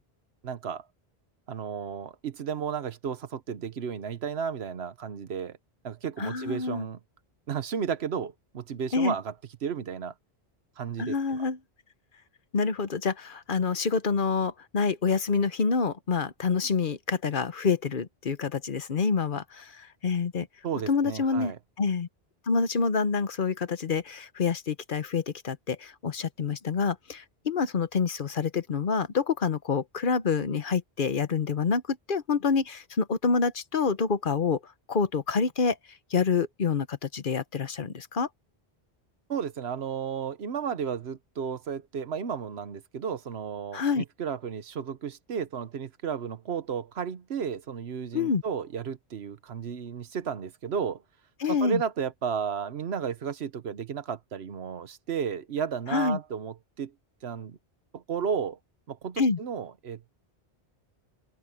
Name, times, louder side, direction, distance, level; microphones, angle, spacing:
voice 1, 0.4-0.8 1.5-5.6 5.8-7.0 7.5-9.3 9.6-10.1 10.8-11.4 20.6-21.6 39.3-51.0 51.5-56.9 57.2-57.6 57.9-58.6 58.9-60.1, right 7 dB, 80° right, 1.2 m, -33 dB
voice 2, 6.2-6.9 8.9-9.1 11.0-11.6 12.5-20.5 20.9-21.5 21.8-22.1 22.5-34.6 34.9-35.8 36.1-38.3 43.7-44.0 48.1-48.4 51.4-51.8 55.9-56.2 59.2-59.4, left 5 dB, 55° left, 1.1 m, -27 dB
omnidirectional pair, 1.1 m